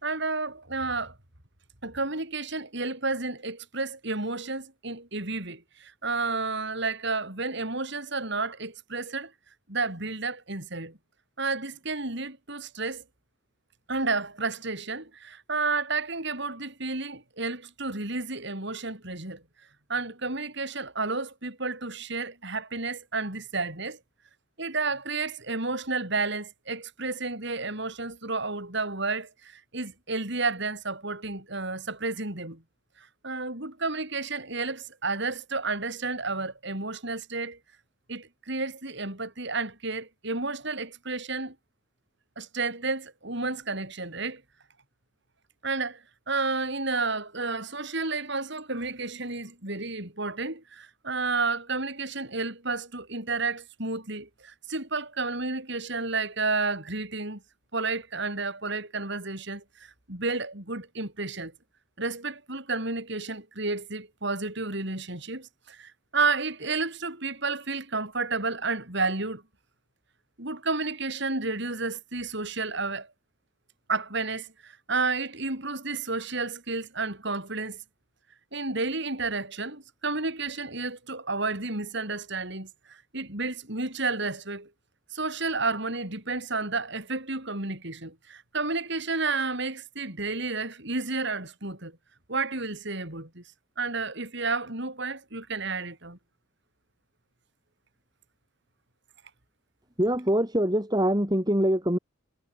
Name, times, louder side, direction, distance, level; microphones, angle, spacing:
voice 1, 0.0-1.1 1.8-9.3 9.7-11.0 11.4-13.0 13.9-19.4 19.9-24.0 24.6-32.6 33.0-37.6 38.1-41.5 42.4-44.4 45.6-57.4 57.7-61.5 62.0-69.4 70.4-73.1 73.9-77.8 78.5-84.7 85.1-91.9 92.3-93.4 93.8-96.2, right 3 dB, 60° right, 6.3 m, -31 dB
voice 2, 100.0-102.0, right 1 dB, 20° right, 5.9 m, -24 dB
head